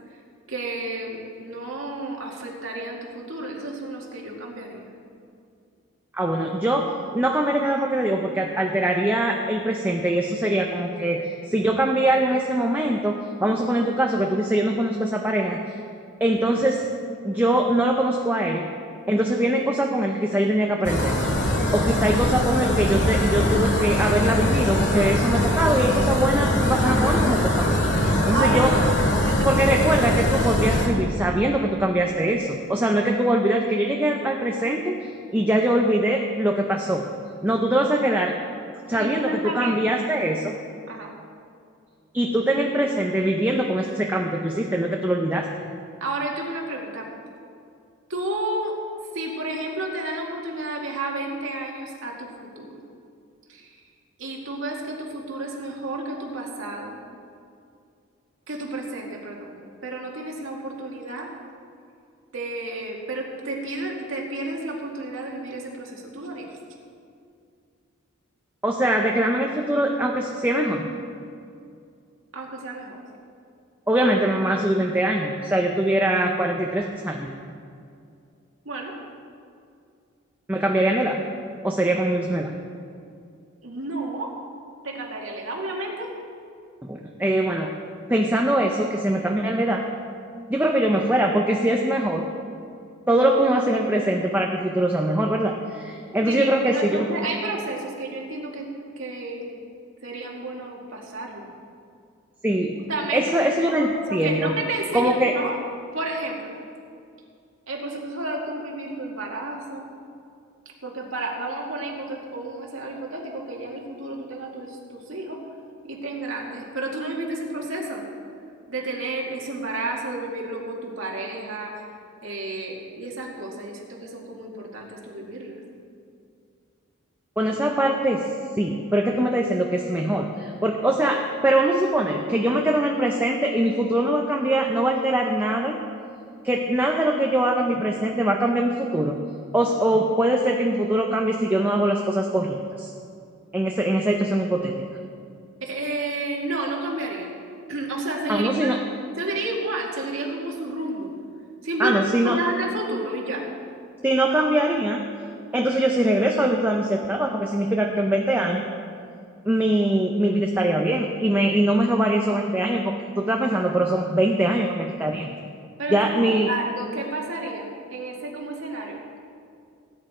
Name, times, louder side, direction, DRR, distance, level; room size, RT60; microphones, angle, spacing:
voice 1, 0.5-4.9 28.3-28.8 29.2-29.8 38.9-40.0 40.9-41.1 46.0-47.1 48.1-48.7 49.1-52.7 53.5-53.7 54.2-57.0 58.5-59.6 59.8-61.3 62.3-66.5 72.3-73.0 78.7-78.9 83.6-84.3 84.8-86.1 96.3-98.7 99.0-99.5 100.0-101.5 102.9-105.6 105.9-106.5 107.7-109.9 110.8-115.4 115.8-118.0 118.7-121.8 122.2-125.6 145.6-147.3 147.7-148.8 149.2-151.1 151.6-153.4 165.8-169.0, right 2 dB, 70° right, -1 dB, 2.2 m, -31 dB
voice 2, 6.1-6.9 7.1-11.2 11.5-13.1 13.4-15.6 16.2-16.8 17.2-18.7 19.1-28.7 29.4-34.9 35.3-37.0 37.4-38.3 38.9-40.5 42.1-45.5 68.6-70.9 73.9-77.4 80.5-81.2 81.6-82.5 86.8-87.7 88.1-89.8 90.5-92.2 93.1-97.1 102.4-102.7 103.1-104.5 104.9-105.3 127.4-128.2 128.6-135.8 136.4-139.2 139.5-142.9 143.5-144.7 148.3-148.8 151.8-152.4 154.0-155.0 155.5-158.6 159.4-165.3 165.9-166.5, right 1 dB, 10° right, 0 dB, 0.7 m, -22 dB
sound 1, 20.8-30.9, left 1 dB, 55° left, 2.2 m, -22 dB
18.0 x 10.0 x 4.4 m, 2.4 s
head